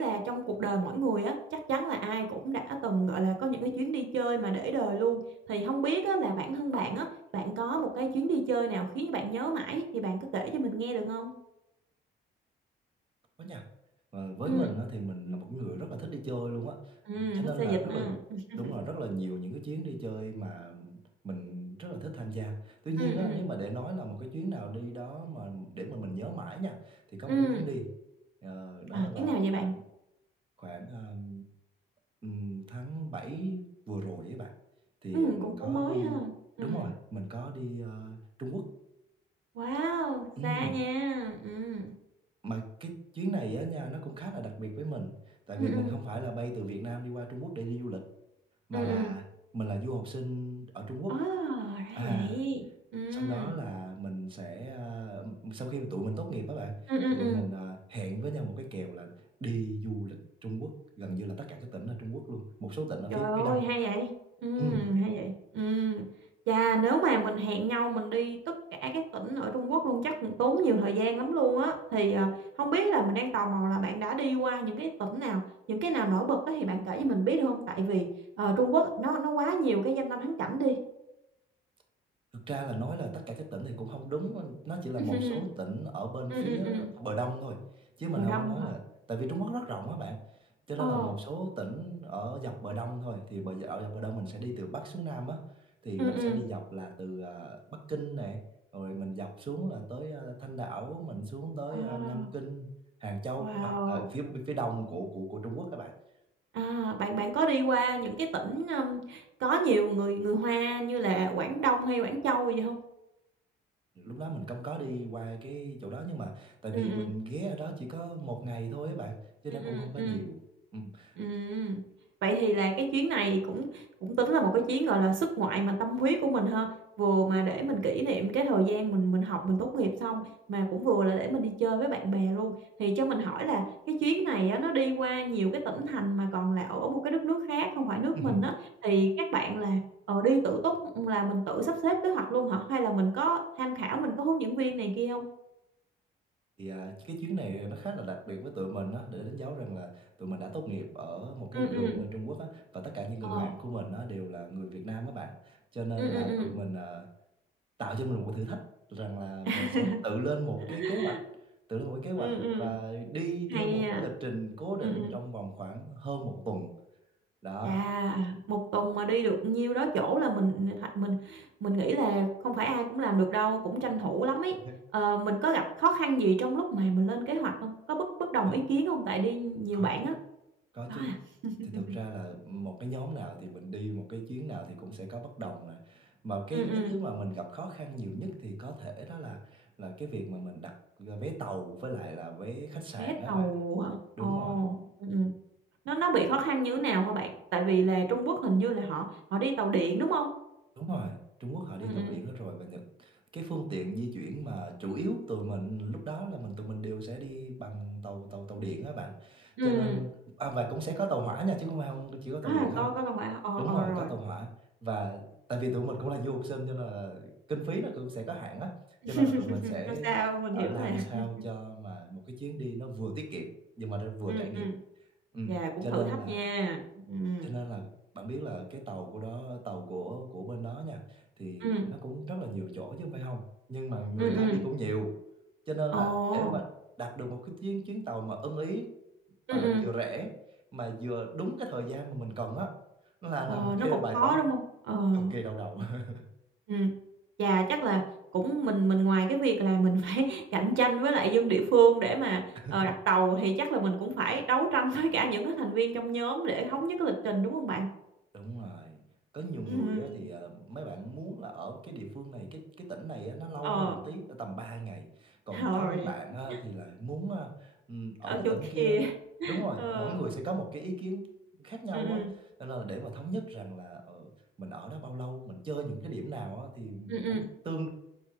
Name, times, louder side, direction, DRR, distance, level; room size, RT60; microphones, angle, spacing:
voice 1, 0.0-5.2 5.5-7.1 7.3-11.3 14.4-14.7 17.1-18.7 23.0-23.4 27.3-27.7 28.9-29.7 35.1-36.3 36.6-36.9 39.6-41.9 45.6-45.9 48.7-49.1 51.1-52.7 52.9-53.6 56.9-57.4 63.1-64.1 64.4-66.1 66.5-68.5 68.8-72.3 72.6-75.4 75.7-78.1 78.4-80.8 85.0-85.5 86.3-86.9 88.2-88.7 90.8-91.1 96.0-96.4 101.7-102.3 103.4-104.1 106.5-112.8 116.7-117.1 119.5-120.2 121.2-121.8 122.2-126.7 127.0-130.2 130.5-132.5 132.8-138.5 138.8-139.8 140.1-145.3 151.5-152.0 153.2-153.5 156.0-156.5 159.5-160.0 160.8-161.2 162.2-162.8 163.5-164.0 164.8-165.1 167.6-174.5 174.9-180.1 180.9-181.1 181.4-181.8 186.5-187.0 193.0-195.3 195.9-200.3 201.8-202.2 209.6-210.0 212.4-214.1 219.0-221.4 224.3-224.8 225.5-226.8 227.1-227.5 231.6-231.9 234.2-234.6 235.9-236.6 239.5-239.9 243.5-244.6 244.9-245.4 246.7-246.9 247.4-248.0 248.3-257.9 259.7-260.3 263.6-264.0 265.5-266.1 266.5-266.6 268.3-269.1 269.4-270.2 271.9-272.3 277.1-277.5, right 4 dB, 70° right, 5 dB, 0.5 m, -29 dB
voice 2, 14.1-18.1 18.5-21.0 21.2-27.8 28.4-29.8 30.6-31.5 32.2-34.5 35.0-36.2 36.6-38.6 40.4-40.8 42.4-45.1 45.5-48.0 48.7-49.2 49.5-51.1 52.0-52.4 53.1-59.1 59.4-63.6 64.6-64.8 82.3-87.6 88.0-88.8 89.1-90.2 90.7-95.4 95.8-98.4 98.7-102.7 103.0-105.9 114.0-119.2 119.4-120.4 120.7-121.2 138.1-138.4 146.6-157.1 157.8-158.6 158.9-161.2 161.7-166.7 167.4-167.8 174.6-174.7 178.5-178.7 179.7-180.1 180.7-181.1 181.6-190.7 191.0-193.5 194.2-194.6 200.8-210.1 210.4-212.9 213.6-214.5 214.8-218.7 219.1-220.1 220.5-224.7 225.3-226.5 227.4-227.9 228.1-233.4 233.7-235.1 235.7-236.6 237.0-238.9 239.5-240.3 240.7-242.7 243.2-244.4 245.1-246.2 252.6-252.9 258.3-259.0 259.3-269.0 269.5-271.3 271.6-272.2 272.6-274.3 274.6-277.9, right 3 dB, 25° right, 4 dB, 0.6 m, -37 dB
4.0 x 2.3 x 3.1 m, 0.86 s
cardioid pair, 90°, 20 cm